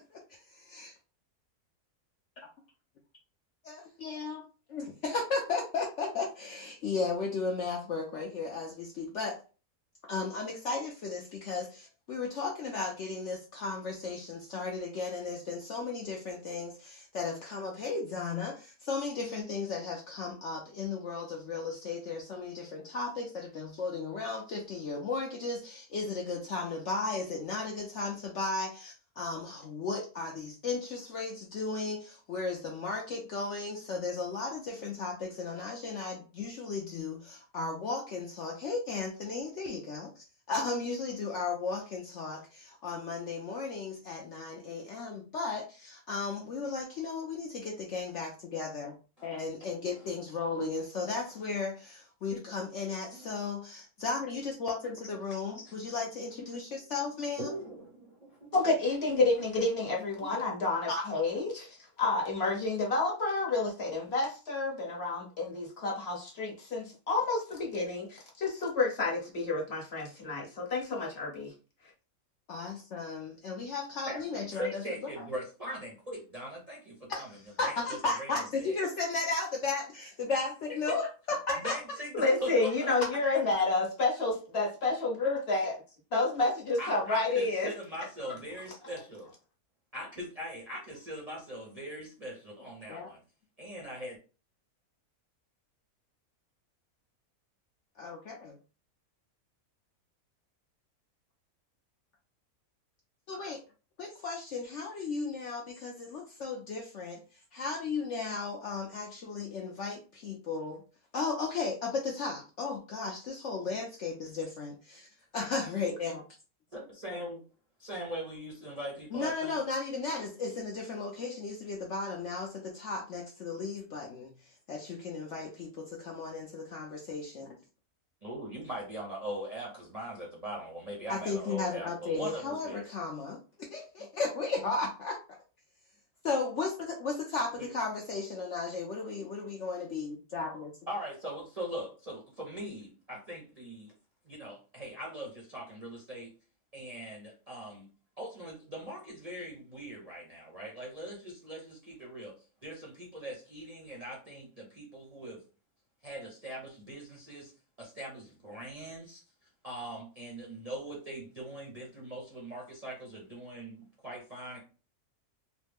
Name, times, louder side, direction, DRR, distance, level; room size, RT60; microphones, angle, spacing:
voice 1, 0.0-0.9 3.6-4.4 4.7-9.4 10.1-49.0 49.2-57.5 60.9-61.1 72.5-74.8 77.1-81.7 92.9-93.1 98.0-98.6 103.3-103.6 104.0-107.2 107.5-110.8 111.1-115.1 115.3-116.2 119.1-127.6 131.1-135.2 136.2-140.7, left 4 dB, 65° left, 0 dB, 0.8 m, -35 dB
voice 2, 49.8-50.1 50.6-50.7 53.2-53.3 55.3-55.8 57.4-58.6 60.2-60.3 72.6-72.7 74.1-77.3 77.6-77.8 78.2-78.3 78.6-78.8 81.6-82.9 83.6-83.7 84.3-84.4 86.8-89.3 89.9-93.2 93.6-94.2 113.6-113.7 116.7-117.4 117.8-119.6 128.2-132.8 137.6-137.7 140.9-143.9 144.2-146.3 146.7-147.9 148.2-152.4 152.6-155.4 156.0-157.5 157.8-159.2 159.6-164.6, equal, 35° right, -3 dB, 0.6 m, -41 dB
voice 3, 58.5-71.5 82.1-85.8 86.1-87.7, left 3 dB, 50° left, -2 dB, 1.1 m, -30 dB
3.1 x 2.1 x 3.3 m, 0.34 s
omnidirectional pair, 1.6 m